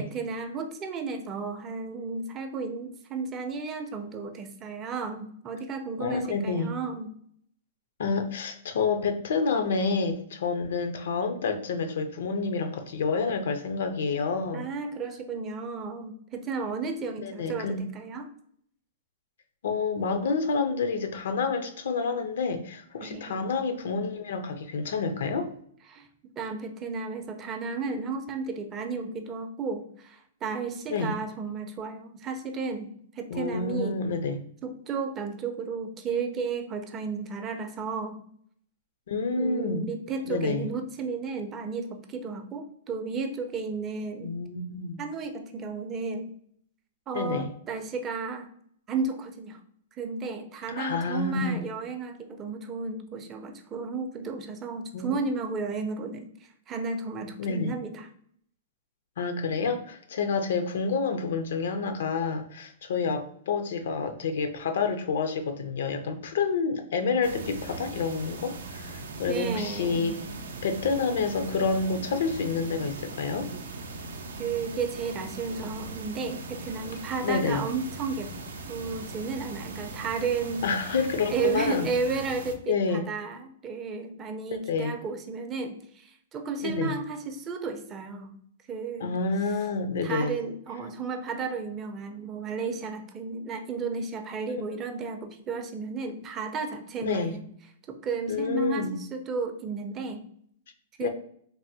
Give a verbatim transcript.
베트남 호치민에서 한 살고 있, 산지 한 일 년 정도 됐어요. 어디가 아, 네네. 궁금하실까요? 아, 저 베트남에 저는 다음 달쯤에 저희 부모님이랑 같이 여행을 갈 생각이에요. 아, 그러시군요. 베트남 어느 지역인지 네네. 여쭤봐도 근, 될까요? 어, 많은 사람들이 이제 다낭을 추천을 하는데, 혹시 네. 다낭이 부모님이랑 가기 괜찮을까요? 일단 베트남에서 다낭은 한국 사람들이 많이 오기도 하고 날씨가 네. 정말 좋아요. 사실은 베트남이 음, 네네. 북쪽, 남쪽으로 길게 걸쳐 있는 나라라서 음, 음, 밑에 쪽에 있는 네네. 호치민은 많이 덥기도 하고 또 위에 쪽에 있는 음, 하노이 같은 경우는 어, 네네. 날씨가 안 좋거든요. 근데 다낭은 정말 아, 여행하기가 너무 좋은 곳이어가지고 한국 분들 오셔서 음, 부모님하고 여행을 오는 다낭 정말 좋기는 네네. 합니다. 아, 그래요? 제가 제일 궁금한 부분 중에 하나가 저희 아버지가 되게 바다를 좋아하시거든요. 약간 푸른 에메랄드빛 바다? 이런 거? 그래서 네, 혹시 베트남에서 그런 곳 찾을 수 있는 데가 있을까요? 그게 제일 아쉬운 점인데 베트남이 바다가 네네. 엄청 예쁘지는 않아요. 그러니까 다른 아, 에메, 그렇구나. 에메랄드빛 예. 바다를 많이 네네. 기대하고 오시면은 조금 네네. 실망하실 수도 있어요. 그 아, 네네. 다른 어, 정말 바다로 유명한 뭐 말레이시아 같은 나 인도네시아 발리 뭐 음, 이런 데하고 비교하시면은 바다 네. 자체는 조금 실망하실 음, 수도 있는데 그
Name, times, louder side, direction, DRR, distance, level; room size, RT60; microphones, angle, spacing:
voice 1, 0.0-7.1 14.5-18.3 23.0-23.5 25.9-26.1 26.3-34.0 34.6-38.2 39.4-44.3 45.0-46.3 47.1-48.5 48.9-49.6 49.9-58.1 69.3-70.2 74.4-78.3 78.7-80.6 81.3-88.3 88.7-89.2 90.0-97.5 97.9-100.3 101.0-101.1, right 4 dB, 25° right, 6 dB, 0.4 m, -33 dB
voice 2, 6.0-6.7 8.0-14.7 17.2-17.9 19.6-25.5 30.9-31.1 33.3-34.4 39.1-39.9 40.3-40.7 44.2-45.0 47.1-47.5 50.7-51.6 54.9-55.4 57.4-57.7 59.2-70.2 70.6-73.5 77.2-77.6 80.6-81.9 82.7-83.0 84.7-85.0 86.6-86.9 89.0-90.3 97.0-97.3 98.3-98.9 101.0-101.1, left 4 dB, 75° left, 8 dB, 0.4 m, -28 dB
sound 1, 67.2-82.5, right 3 dB, 85° right, 0.4 m, -40 dB
3.3 x 2.1 x 2.6 m, 0.64 s
hypercardioid pair, 135°, 0 cm